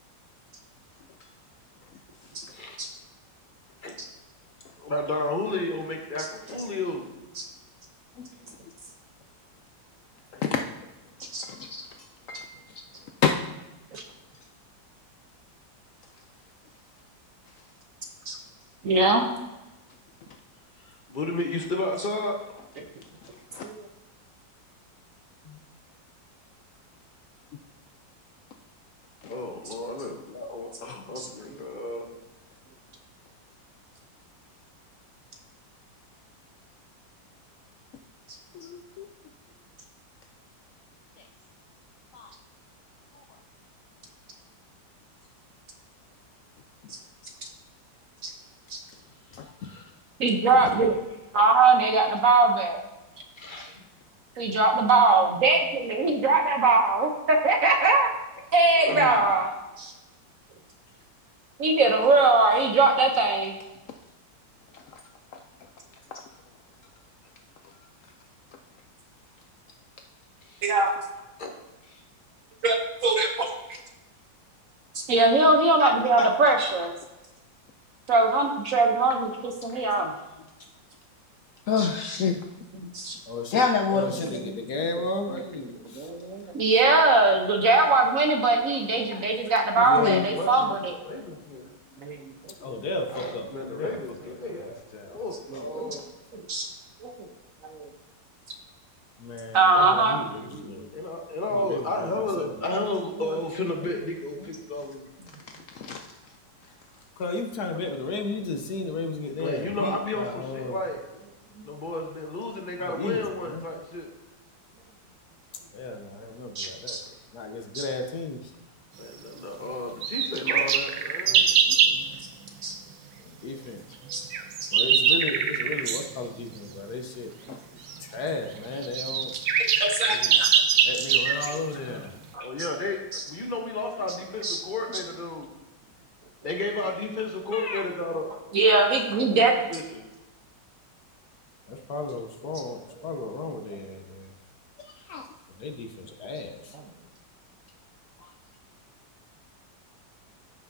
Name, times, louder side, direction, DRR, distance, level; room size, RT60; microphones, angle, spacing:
voice 1, 4.8-7.0 21.1-22.4 25.4-25.6 29.3-32.1 49.6-49.8 50.5-50.9 53.4-53.7 58.8-59.2 70.4-70.6 71.4-71.5 89.8-90.8 91.0-91.7 93.1-94.8 95.1-96.0 100.9-105.1 109.3-111.0 111.6-114.1 116.6-116.7 117.1-117.2 119.0-121.4 131.8-132.1 132.4-135.5 136.4-138.3 139.7-140.0, left 2 dB, 35° left, 2 dB, 0.8 m, -32 dB
voice 2, 10.3-10.6 11.5-11.9 12.3-12.5 13.2-13.4 23.5-23.7 29.2-29.3 30.8-31.0 38.5-39.1 42.1-42.3 49.4-49.5 64.7-64.8 75.8-75.9 81.7-82.4 83.5-84.1 89.1-89.2 89.8-90.3 105.8-106.0 127.5-127.6 137.5-137.8 145.1-145.3, left 6 dB, 85° left, 5 dB, 0.7 m, -27 dB
voice 3, 18.8-19.3 23.6-23.9 31.2-31.3 48.7-48.8 50.2-50.9 51.3-52.8 54.4-58.1 58.5-59.5 59.8-59.9 61.6-63.6 70.6-70.9 72.6-73.6 75.1-77.0 78.1-80.1 81.8-81.9 82.8-83.2 84.3-84.5 85.9-91.0 92.0-92.5 95.8-96.0 96.3-96.7 97.0-97.3 97.6-97.9 99.5-100.2 100.5-100.8 116.5-117.0 117.7-117.8 121.3-121.4 122.6-122.8 124.1-124.2 124.6-124.7 129.6-130.5 132.3-132.5 133.1-133.2 134.4-134.6 138.5-139.6, right 3 dB, 55° right, 3 dB, 1.1 m, -22 dB
voice 4, 83.3-86.1 92.6-94.0 94.3-95.3 99.2-100.8 101.5-102.5 107.2-110.8 112.8-113.6 115.7-117.0 117.3-118.5 123.2-123.8 124.7-127.3 128.0-129.3 130.1-130.4 130.8-132.1 141.7-144.3 145.5-146.8, left 3 dB, 65° left, 5 dB, 1.3 m, -34 dB
sound 1, 120.0-122.0 124.1-126.1 127.9-128.0 128.5-128.6 128.8-131.5, right 7 dB, 80° right, 1.4 m, -23 dB
14.0 x 5.8 x 2.7 m, 1.0 s
omnidirectional pair, 2.0 m